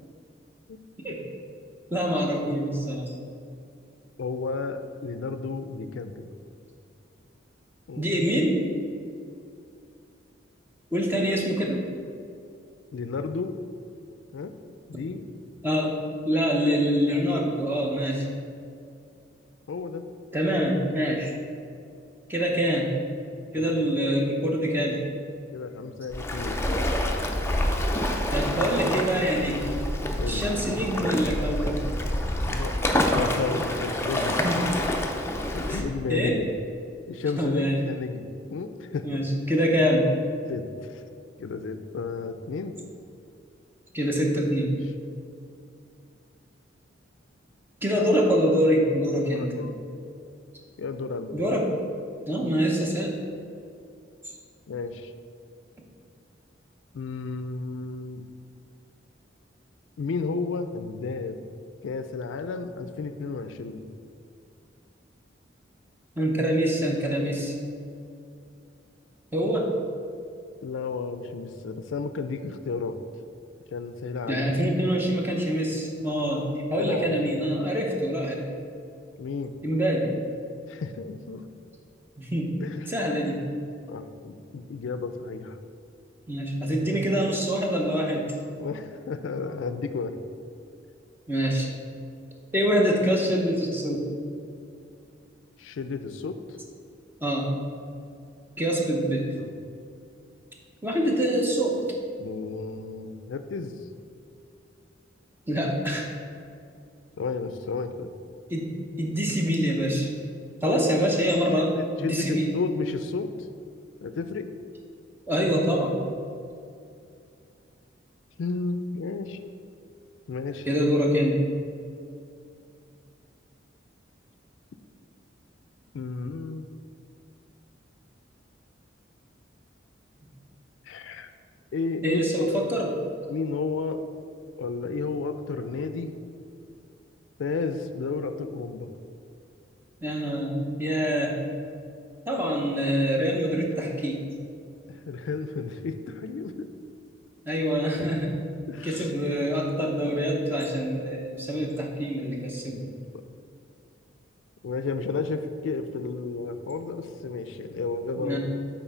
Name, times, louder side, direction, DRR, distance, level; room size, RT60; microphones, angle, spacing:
voice 1, 1.9-3.1 8.0-8.6 10.9-11.8 14.9-15.0 15.6-18.3 20.3-21.3 22.3-23.0 23.5-25.0 28.3-29.7 30.2-31.8 34.4-34.6 35.7-35.8 36.1-36.4 37.4-37.8 39.0-40.1 43.9-44.8 47.8-49.5 51.3-51.7 52.3-53.1 66.2-67.6 69.3-69.7 74.3-78.5 79.6-80.1 82.2-83.4 86.3-88.3 91.3-91.7 92.5-94.1 97.2-97.5 98.6-99.3 100.8-101.8 105.5-106.1 108.5-110.1 110.6-112.6 115.3-116.0 120.7-121.4 132.0-132.9 140.0-141.3 142.3-144.2 147.5-148.5 148.8-152.8 158.2-158.4, equal, 10° right, 0 dB, 0.8 m, -25 dB
voice 2, 4.2-6.3 7.9-8.1 12.9-13.6 14.3-14.5 14.9-15.3 17.1-17.2 19.7-20.0 20.6-20.8 23.6-24.2 24.9-25.0 25.5-26.6 30.2-30.5 32.4-34.4 35.5-36.5 37.1-38.2 38.5-39.1 40.5-41.0 41.4-42.7 44.5-44.7 49.2-49.8 50.8-51.3 54.7-55.1 56.9-58.3 60.0-61.4 61.8-63.8 70.6-73.0 73.7-74.5 76.7-77.3 79.2-79.5 80.7-81.4 82.6-82.9 83.9-85.6 88.6-90.2 95.6-96.4 99.3-99.5 101.8-101.9 102.2-103.8 107.2-108.1 111.6-113.3 114.0-114.5 118.4-119.4 120.3-120.7 125.9-126.8 130.9-131.3 131.7-132.5 133.3-134.0 134.6-136.1 137.4-138.9 144.9-146.7 148.7-149.1 152.7-152.9 154.6-158.4, left 4 dB, 75° left, 9 dB, 0.4 m, -32 dB
Waves surf, 26.1-35.8, left 1 dB, 15° left, 0.5 m, -27 dB
5.7 x 4.3 x 5.5 m, 2.4 s
head